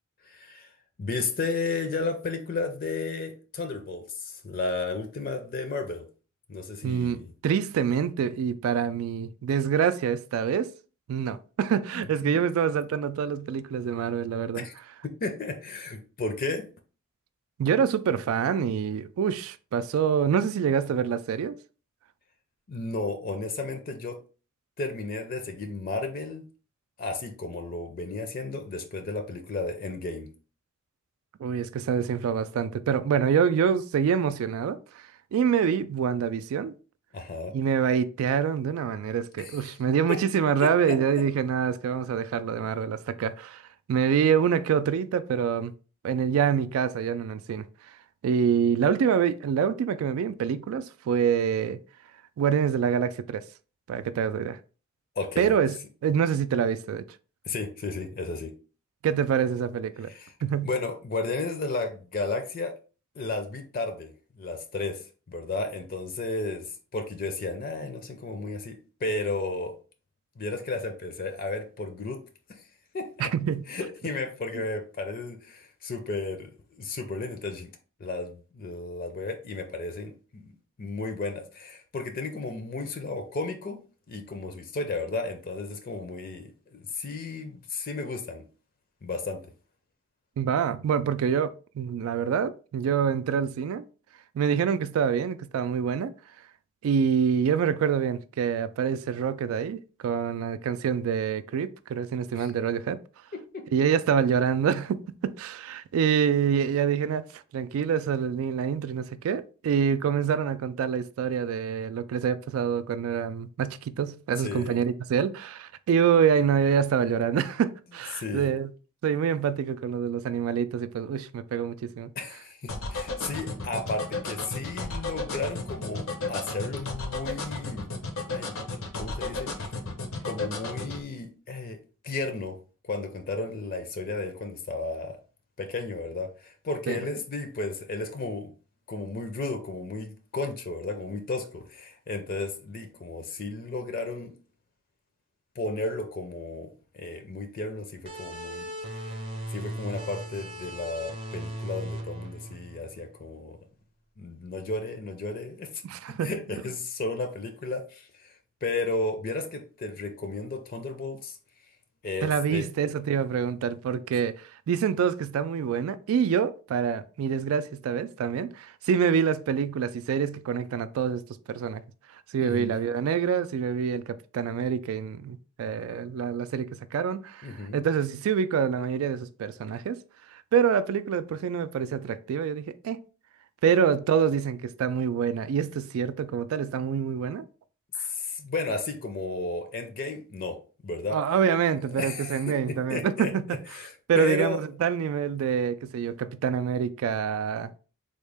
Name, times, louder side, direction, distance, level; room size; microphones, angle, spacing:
voice 1, 0.2-0.7 1.0-6.1 6.5-7.3 11.9-12.4 14.5-14.8 15.0-16.7 22.7-24.2 24.8-26.4 27.0-30.3 37.1-37.5 39.4-39.6 40.1-40.2 40.6-41.0 55.2-55.5 57.5-58.6 60.1-60.3 60.6-62.7 63.2-69.8 70.4-72.2 72.5-72.6 72.9-73.3 73.7-77.7 78.0-83.8 84.1-88.4 89.0-89.4 102.3-102.5 103.3-103.6 114.3-114.8 118.1-118.5 122.2-127.9 128.3-128.6 128.9-129.7 130.2-131.8 132.0-132.6 132.9-135.2 135.6-138.5 138.9-144.3 145.6-146.7 146.9-148.7 149.0-149.1 149.5-153.6 154.2-155.8 156.2-158.3 158.6-161.4 162.0-162.7 172.4-172.7 177.4-177.8 188.0-190.6 190.8-191.2 192.0-193.3 193.7-194.6, left 3 dB, 45° left, 0.4 m, -33 dB
voice 2, 6.8-10.7 11.1-14.7 17.6-21.6 31.4-36.7 37.5-43.6 43.9-45.7 46.0-47.7 48.2-51.8 52.4-53.4 53.9-54.6 55.4-55.8 56.0-57.0 59.0-60.1 60.4-60.7 73.2-73.6 74.5-74.6 90.4-93.8 94.3-96.1 96.8-103.0 103.7-118.7 119.0-122.1 136.9-137.0 155.8-156.4 162.2-171.8 172.1-180.0 180.3-183.0 183.6-187.4 191.1-193.6 194.1-197.7, right 7 dB, 90° right, 0.3 m, -26 dB
sound 1, 122.7-131.0, left 3 dB, 85° left, 0.7 m, -33 dB
sound 2, 148.1-153.3, right 1 dB, 25° right, 0.5 m, -37 dB
3.6 x 2.2 x 3.3 m
head